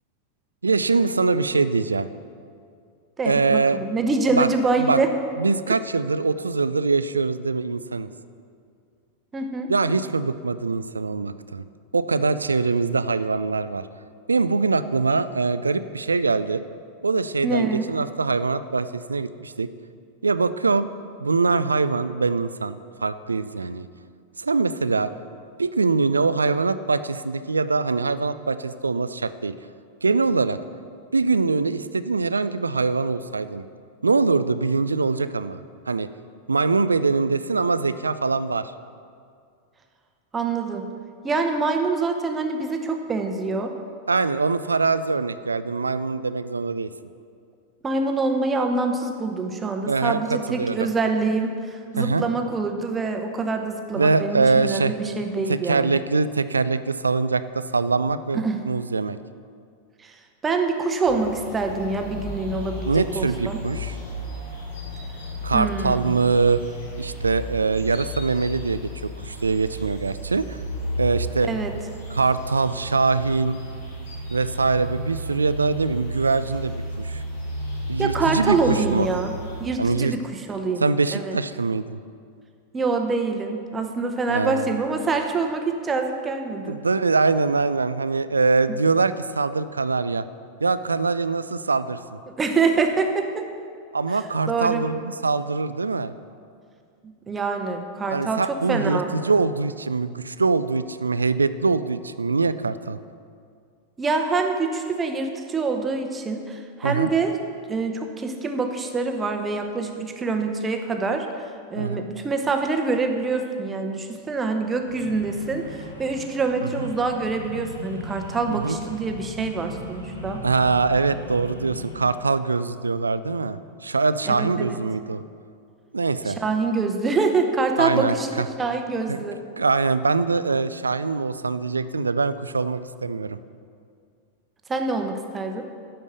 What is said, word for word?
Ya şimdi sana bir şey diyeceğim. De bakalım. Ne Ee, diyeceksin acaba bak bak yine? biz kaç yıldır otuz yıldır yaşıyoruz değil mi insanız? Hı hı. Ya hiç mi bıkmadın insan olmaktan? O kadar çevremizde hayvanlar var. Benim bugün aklıma e, garip bir şey geldi. O da şeyden geçen Ne? hafta hayvanat bahçesine gitmiştik. Ya bakıyorum bunlar hayvan ben insan farklıyız yani. Sen mesela bir günlüğüne o hayvanat bahçesindeki ya da hani hayvanat bahçesinde olması şart değil. Genel olarak bir günlüğüne istediğin herhangi bir hayvan olsaydın ne olurdu bilincin olacak ama. Hani maymun bedenindesin ama zeka falan var. Anladım. Yani maymun zaten hani bize çok benziyor. Aynen onu farazi örnek verdim. Maymun demek zorunda değilsin. Maymun olmayı anlamsız buldum şu anda. Aha, Sadece tek katılıyorum. özelliğim Aha. zıplamak olurdu ve o kadar da Ve zıplamak benim için e, önemli bir şey şey değil yani. tekerlekli tekerlekli salıncakta sallanmak ve muz yemek. Ben bir kuş olmak isterdim ya bir günlüğüne Ne olabilecek tür bir olsam. kuş? Kartal Hmm. mı? İşte e, yarasa memeli diye geçiyor. Kuş diye geçmiyor gerçi. E, işte Evet. kartal, şahin vesaire bir sürü ya da ne bileyim güvercin de bir kuş. Ya Yırtıcı kartal bir kuş olayım mu? ya. Yırtıcı bir Anladım. kuş Sen olayım. Evet. Beşiktaşlı mıydın? Yo değilim. Aslında Fenerbahçeliyim ama Ha. serçe olmak hiç cazip gelmedi. Tabii aynen aynen. Hani e, diyorlar ki saldır kanarya. Ya kanarya nasıl saldırsın? Ama kartal Doğru. saldırır değil mi? Yani Hani kartal çok sert mi, fena. yırtıcı olduğu için mi, güçlü olduğu için mi, heybetli olduğu için mi? Niye kartal? Ya hem güçlü ve yırtıcı olduğu için Hı hem hı. de e, çok keskin bakışları var ve yaklaşık üç kilometreye kadar Hı hı. e, bütün mesafeleri görebiliyorsun. Yani düşünsene hani gökyüzündesin ve üç kilometre uzağa görebiliyorsun. Hani kartal Hı hı. bakışlı diye bir şey var sonuçta. Ha, evet doğru diyorsun. Kartal gözlü diyorlar değil mi? Şayet Evet Şahin gözlü evet. müydü? Neyse. Şahin gözlü. Kartal Aynen. bakışlı, şahin gözlü. Aynen. Ben de e, Şahin mi olsam diyecektim de ben kuş olmak istemiyorum. Sen ne olmak isterdin?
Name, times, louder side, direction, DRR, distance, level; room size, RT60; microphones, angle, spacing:
voice 1, 0.6-2.1 3.3-3.8 4.3-4.5 4.8-5.0 5.4-8.1 9.7-11.6 11.9-13.9 14.3-16.6 17.0-19.7 20.2-20.9 21.2-23.9 24.4-25.1 25.6-29.5 30.0-30.6 31.1-33.6 34.0-35.6 35.9-36.1 36.5-38.7 44.1-46.9 49.9-50.9 52.0-52.2 53.9-54.9 55.5-59.2 62.9-63.9 65.4-66.6 67.0-70.6 71.0-71.5 72.1-73.6 74.3-77.2 77.9-79.1 79.8-80.1 80.8-82.0 84.3-84.7 86.7-90.2 90.6-92.2 93.9-96.1 98.1-103.0 106.8-107.1 111.8-112.1 116.6-116.9 118.5-118.8 120.4-125.2 125.9-126.4 127.8-128.5 129.1-129.2 129.6-133.4, right 4 dB, 75° right, 14 dB, 0.3 m, -23 dB
voice 2, 3.2-5.1 5.7-5.8 9.3-9.7 17.4-17.9 40.3-40.9 41.2-43.7 47.8-56.0 58.3-58.6 60.0-60.2 60.4-63.6 65.5-66.2 71.5-71.7 78.0-79.3 79.6-80.8 81.1-81.4 82.7-86.8 92.4-93.5 94.1-94.2 94.5-94.8 97.3-99.1 104.0-107.4 107.7-111.3 111.7-120.4 124.3-124.8 126.2-129.4 134.7-135.7, right 3 dB, 15° right, 4 dB, 1.0 m, -25 dB
sound 1, 61.1-79.7, equal, 60° left, 2.8 m, -33 dB
sound 2, 114.9-122.1, equal, 80° left, 1.3 m, -38 dB
11.0 x 5.2 x 6.8 m, 2.2 s
figure-of-eight pair, 90°, 0 cm